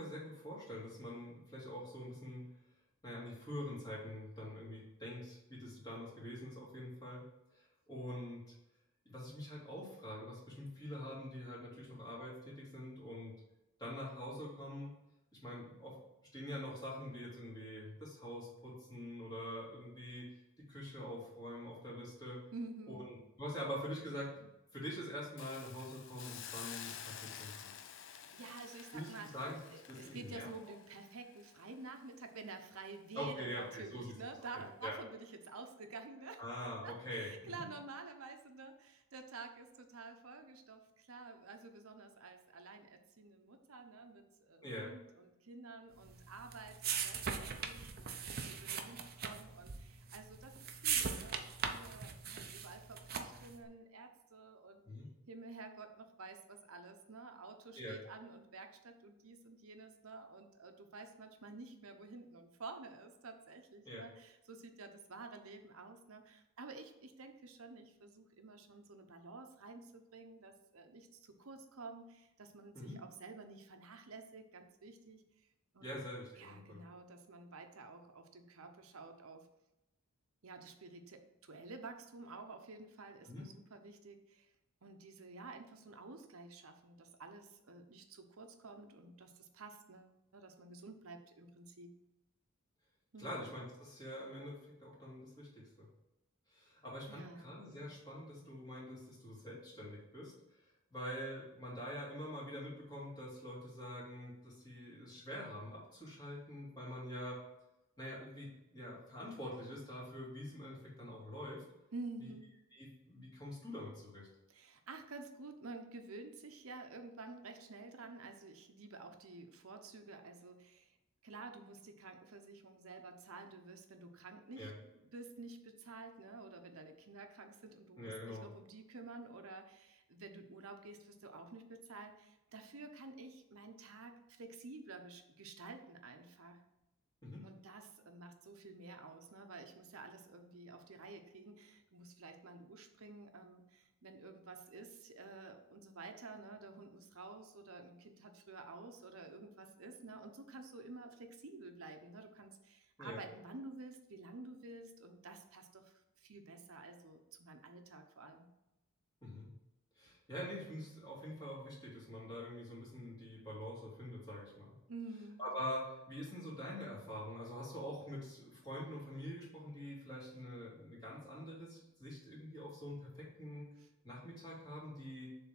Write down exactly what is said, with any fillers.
Sehr gut vorstellen, dass man vielleicht auch so 'n bisschen, na ja, an die früheren Zeiten dann irgendwie denkt, wie das damals gewesen ist auf jeden Fall. Und was ich mich halt auch frage, was bestimmt viele haben, die halt natürlich noch arbeitstätig sind und dann nach Hause kommen. Ich meine, oft stehen ja noch Sachen wie jetzt irgendwie das Haus putzen oder irgendwie die Küche aufräumen auf der Liste. Mhm. Und du hast ja aber für dich gesagt, für dich ist erst mal nach Hause kommen, entspannen, Kaffee trinken. Ja, also ich sage Würdest mal, du sagen, das äh, es ist geht ja so um mehr? den perfekten freien Nachmittag, wenn er frei wäre Okay, ja, okay, so natürlich, siehst ne? du's. Okay, Da, davon ja. bin ich jetzt ausgegangen, ne? Ah, okay. Klar, Mhm. normalerweise, ne, der Tag ist total vollgestopft, klar, also besonders als alleinerziehende Mutter, ne, mit äh, Ja. Hund und Kindern und Arbeit und Selbstständigkeit und also das ist viel, ne? Viele, überall Verpflichtungen, Ärzte und Mhm. Himmel, Herrgott, noch weiß was alles, ne? Auto steht Ja. an und Werkstatt und dies und jenes, ne? Und äh, du weißt manchmal nicht mehr, wo hinten und vorne ist tatsächlich, ne? Ja. So sieht ja das wahre Leben aus, ne? Aber ich, ich denke schon, ich versuche immer schon so eine Balance reinzubringen, dass äh, nichts zu kurz kommt, dass man sich auch Mhm. selber nicht vernachlässigt, ganz wichtig. Ja, Und sehr wichtig auf ja, jeden Fall. genau, dass man weiter auch auf den Körper schaut, auf ja, das spirituelle Wachstum auch auf jeden Fall ist mir Mhm. super wichtig. Und diese, ja, einfach so 'n Ausgleich schaffen, dass alles, äh, nicht zu kurz kommt und dass das passt, ne? Dass man gesund bleibt im Prinzip. Klar, ich Mhm. meine, das ist ja im Endeffekt auch dann das Wichtigste. Aber ich fand Ja. grade sehr spannend, dass du meintest, dass du selbstständig bist, weil man da ja immer mal wieder mitbekommt, dass Leute sagen, dass sie es schwer haben abzuschalten, weil man ja, na ja, irgendwie, ja, verantwortlich ist dafür, wie's im Endeffekt dann auch läuft. Wie Mhm. wie wie kommst du damit zurecht? Ach, ganz gut. Man gewöhnt sich ja irgendwann recht schnell dran. Also, ich liebe auch die Vorzüge. Also, klar, du musst die Krankenversicherung selber zahlen. Du wirst, wenn du krank nicht Ja. bist, nicht bezahlt, ne? Oder wenn deine Kinder krank sind und du Ja, musst dich noch um genau. die kümmern oder wenn du in Urlaub gehst, wirst du auch nicht bezahlt. Dafür kann ich meinen Tag flexibler besch gestalten einfach. Und Mhm. das äh, macht so viel mehr aus, ne? Weil ich muss ja alles irgendwie auf die Reihe kriegen. Du musst vielleicht mal losspringen, ähm, wenn irgendwas ist, äh, und so weiter, ne? Der Hund muss raus oder ein Kind hat früher aus oder irgendwas ist, ne? Und so kannst du immer flexibel bleiben, ne? Du kannst arbeiten, Ja. wann du willst, wie lang du willst und das passt doch viel besser, also zu meinem Alltag vor allem. Mhm. Ja, ne, ich finde es auf jeden Fall auch wichtig, dass man da irgendwie so 'n bisschen die Balance auch findet, sage ich mal. Mhm. Aber wie ist denn so deine Erfahrung? Also, hast du auch mit Freunden und Familie gesprochen, die vielleicht 'ne 'ne ganz andere S Sicht irgendwie auf so 'n perfekten Nachmittag haben, die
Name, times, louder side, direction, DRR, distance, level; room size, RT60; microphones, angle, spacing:
voice 1, 0.0-2.4 3.0-7.2 7.5-8.4 9.0-13.3 13.8-14.9 15.4-16.0 16.3-20.3 20.7-22.4 22.9-24.5 24.7-27.7 28.9-29.1 29.3-29.6 29.9-30.5 33.1-34.1 34.5-35.0 36.4-37.7 44.6-44.9 54.9-55.1 57.7-58.0 63.8-64.0 72.7-73.0 75.8-76.8 83.3-83.4 93.2-95.9 96.5-100.3 100.9-107.4 108.0-111.6 112.2-112.3 112.7-114.3 124.6-124.7 128.0-128.4 137.2-137.4 153.0-153.2 159.2-159.5 160.0-164.8 165.4-173.6 174.0-175.4, equal, 20° left, -6 dB, 2.7 m, -45 dB
voice 2, 22.5-23.1 28.1-29.3 29.7-54.8 55.3-75.5 75.7-76.0 76.4-79.5 80.4-84.5 84.8-91.9 93.1-93.4 97.1-97.9 111.9-112.5 114.5-121.0 121.2-136.6 137.4-158.5 164.9-165.4 173.8-173.9, right 3 dB, 80° right, 6 dB, 0.9 m, -51 dB
Hiss, 25.4-32.4 32.8-33.0, left 9 dB, 60° left, 0.5 m, -51 dB
sound 1, 46.1-53.5, right 7 dB, 45° right, 0.6 m, -40 dB
7.2 x 3.5 x 6.0 m, 0.93 s
head